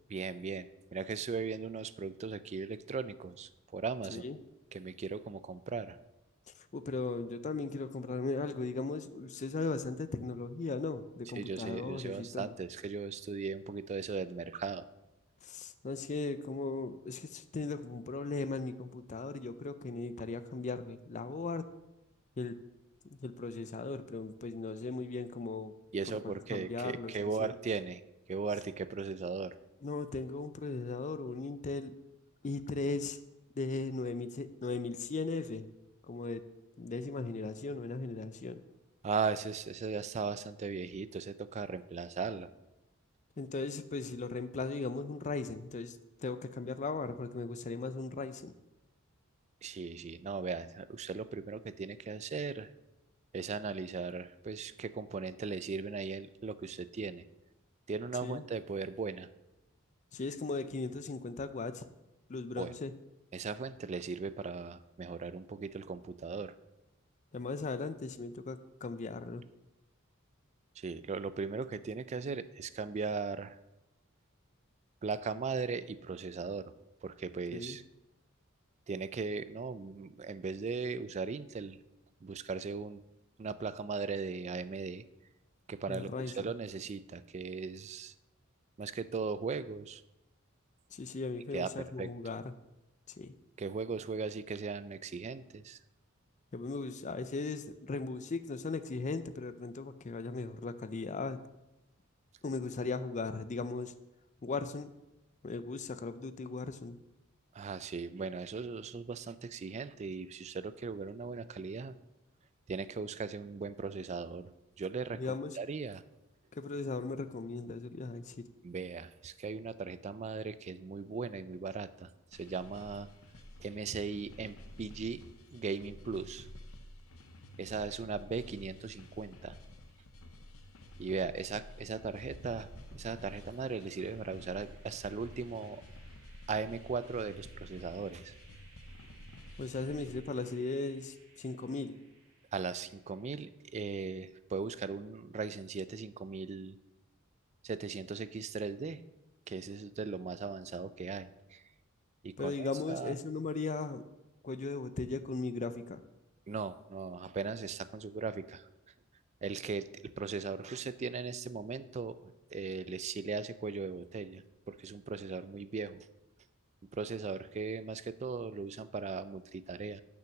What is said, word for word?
Bien, bien. Mira que estuve viendo unos productos aquí electrónicos por Amazon Sí. que me quiero como comprar. Uh, pero yo también quiero comprarme algo. Digamos, usted sabe bastante de tecnología, ¿no? De Sí, yo sé, yo sé computadores y tal. bastante. Es que yo estudié un poquito de eso del mercado. No, es que como, es que estoy teniendo como un problema en mi computador y yo creo que necesitaría cambiarle la board y el, el procesador, pero pues no sé muy bien cómo ¿Y por eso cuánto por qué? ¿Qué, cambiarlos qué y board así. tiene? ¿Qué board y qué procesador? No, tengo un procesador, un Intel i tres de nueve mil nueve mil cien f como de décima generación, novena generación. Ah, ese, es- ese ya está bastante viejito, ese toca reemplazarlo. Entonces, pues si lo reemplazo, digamos, un Ryzen, entonces tengo que cambiar la barra porque me gustaría más un Ryzen. Sí, sí, no, vea, usted lo primero que tiene que hacer es analizar, pues, qué componentes le sirven ahí a lo que usted tiene. Tiene una fuente de Sí, poder buena. sí, es como de quinientos cincuenta watts, luz Bueno, bronce. esa fuente le sirve para mejorar un poquito el computador. Ya más adelante sí me toca cambiarlo. Sí, lo, lo primero que tiene que hacer es cambiar placa madre y procesador, porque pues Sí, tiene que, no, en vez de usar Intel, buscarse un- una placa madre de A M D, que para una lo que usted lo Ryzen. necesita, que es más que todo juegos, Sí, sí, a mí y me queda gusta como perfecto. jugar. Sí. ¿Qué juegos juega así que sean exigentes? Yo me gusta, a veces Rainbow Six no son exigentes, pero de pronto para que vaya mejor la calidad. O me gustaría jugar, digamos, Warzone. Me gusta Call of Duty Warzone. Ah, sí, bueno, eso, eso es bastante exigente y si usted lo quiere jugar a una buena calidad, tiene que buscarse un buen procesador. Yo le Digamos, recomendaría, ¿qué procesador me recomienda? Eso le iba a decir. vea, es que hay una tarjeta madre que es muy buena y muy barata. Se llama M S I M P G Gaming Plus. Esa es una B quinientos cincuenta. Y vea, esa, esa tarjeta, esa tarjeta madre le sirve para usar a- hasta el último A M cuatro de los procesadores. O sea, se me sirve para la serie cinco mil. A las cinco mil eh, puede buscar un Ryzen siete cinco mil setecientos x tres d, que ese es de lo más avanzado que hay. Y Pero con digamos, esta, eso no me haría cuello de botella con mi gráfica. no, no, apenas está con su gráfica. El que, el procesador que usted tiene en este momento eh, le, sí le hace cuello de botella, porque es un procesador muy viejo. Un procesador que más que todo lo usan para multitarea.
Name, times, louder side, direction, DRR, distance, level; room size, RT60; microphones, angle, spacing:
voice 1, 0.1-4.2 4.7-6.0 11.4-14.9 25.9-28.0 28.3-29.6 39.0-42.5 49.6-52.7 53.3-57.3 57.9-59.3 62.6-62.7 63.3-66.5 70.8-73.6 75.0-76.7 77.0-77.8 78.9-81.8 82.2-83.0 83.4-85.0 85.7-88.1 88.8-90.0 91.5-91.7 92.0-92.1 93.6-95.8 107.5-112.0 112.7-114.5 114.8-115.2 115.6-116.0 118.6-123.1 123.6-126.5 127.6-129.5 131.0-135.8 136.5-138.3 142.5-146.8 147.6-149.0 149.5-151.6 152.2-153.2 156.5-158.7 159.4-166.1 166.9-170.0, right 4 dB, 30° right, 15 dB, 0.3 m, -38 dB
voice 2, 6.7-12.5 15.4-21.7 22.4-22.6 23.0-25.7 26.5-27.5 29.8-31.9 32.4-33.2 33.6-35.7 36.1-36.4 36.8-38.6 43.4-48.5 58.2-58.4 60.1-61.8 62.3-62.9 67.3-69.4 77.5-77.8 85.9-86.3 90.9-92.4 93.2-93.3 96.5-101.4 102.4-103.9 104.4-104.9 105.4-107.0 115.1-115.6 116.5-118.5 139.6-142.0 152.4-154.0 154.4-156.0, left 3 dB, 35° left, 13 dB, 0.4 m, -37 dB
sound 1, 122.3-140.2, left 1 dB, 85° left, 0.8 m, -52 dB
sound 2, 131.7-143.5, right 1 dB, 90° right, 2.0 m, -59 dB
6.2 x 5.8 x 7.1 m, 0.96 s
head